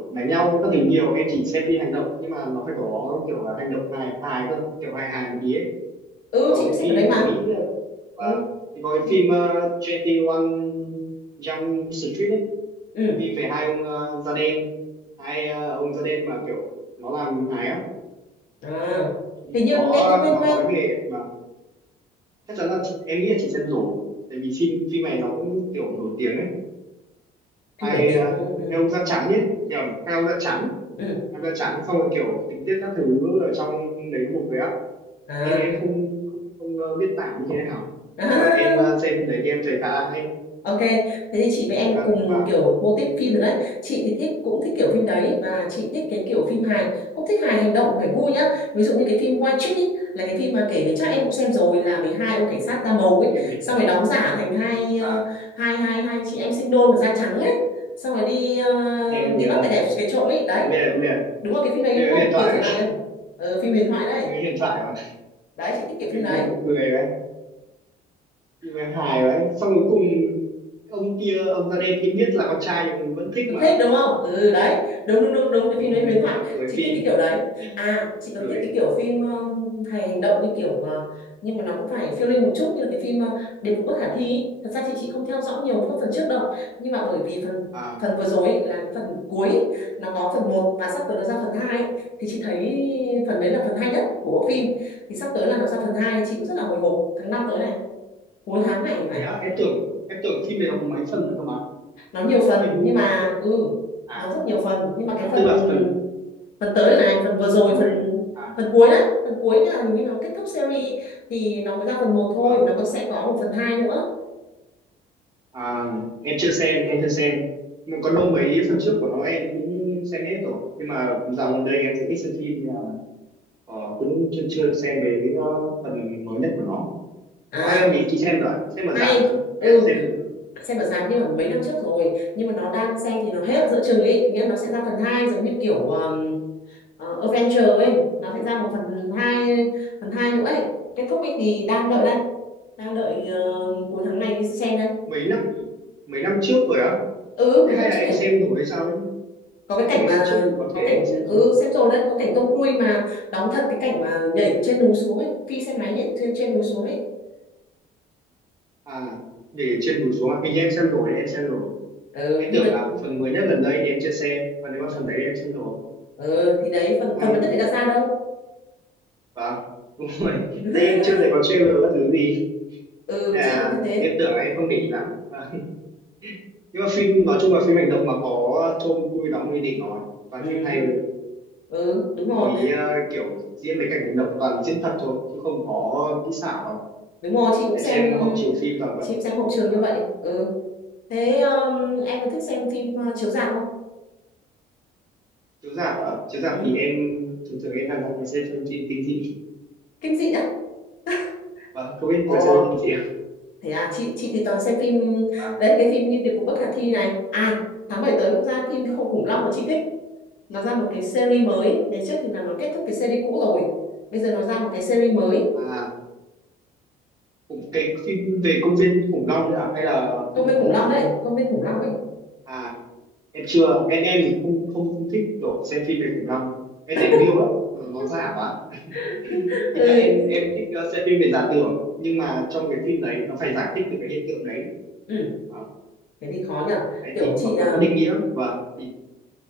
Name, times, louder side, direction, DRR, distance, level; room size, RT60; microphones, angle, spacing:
voice 1, 0.0-5.6 6.5-7.6 8.2-8.4 8.8-11.0 11.4-12.4 13.2-14.7 15.2-16.7 17.0-17.8 19.5-21.3 22.5-23.9 24.3-26.5 27.8-28.4 28.7-30.7 31.3-34.7 35.4-37.9 38.3-40.3 41.9-42.5 53.3-53.5 55.0-55.2 59.1-59.7 60.6-61.2 62.0-62.8 64.2-65.1 66.1-67.1 68.6-70.4 70.9-73.7 75.4-77.0 77.6-77.7 78.4-78.7 87.7-88.0 99.1-101.6 102.6-102.9 103.2-103.3 104.1-104.3 105.2-105.8 107.7-108.0 108.4-108.5 112.4-112.6 115.5-117.4 117.9-123.0 123.7-126.9 127.6-129.4 129.6-130.1 133.5-133.7 145.1-145.6 146.1-147.0 147.7-149.0 149.8-151.4 158.9-159.2 159.5-161.7 162.4-165.8 167.2-167.4 169.4-169.6 170.0-172.4 173.3-175.6 176.2-176.4 176.7-180.0 180.3-181.0 182.3-186.8 187.7-189.1 189.7-189.8 195.6-199.3 201.7-203.0 205.4-205.6 215.6-215.9 217.5-220.6 222.5-222.7 223.3-226.5 226.9-227.4 227.7-228.8 229.2-229.5 229.7-231.7 232.0-234.7 235.5-235.6 237.0-237.3 237.6-238.9, right 1 dB, 20° right, -4 dB, 0.8 m, -23 dB
voice 2, 6.3-7.3 8.2-8.4 9.1-9.2 12.9-13.2 18.6-19.1 19.5-20.7 27.8-28.8 31.0-31.2 35.3-35.7 38.2-38.9 40.6-57.6 58.0-60.7 61.4-62.9 63.4-64.3 65.6-66.5 73.5-81.1 81.4-87.6 88.0-91.9 92.2-97.8 98.5-99.2 102.1-103.7 104.2-105.9 106.6-108.2 108.6-114.1 127.5-128.0 128.9-129.3 129.6-129.9 130.6-136.4 136.7-140.7 141.0-142.3 142.8-145.0 147.4-148.2 149.7-157.0 162.1-163.0 164.8-165.2 166.2-168.1 170.6-171.3 173.1-174.1 180.4-180.8 181.7-182.7 187.2-188.4 189.1-190.5 191.1-193.7 196.5-196.7 200.0-200.5 201.1-201.7 202.3-202.6 203.6-207.6 207.9-209.9 210.5-213.7 214.1-215.5 220.4-222.0 226.9-227.3 228.0-228.1 228.9-230.3 235.1-235.3 236.2-237.9, left 1 dB, 55° left, -3 dB, 0.6 m, -21 dB
2.4 x 2.2 x 2.5 m, 1.0 s
cardioid pair, 110°, 17 cm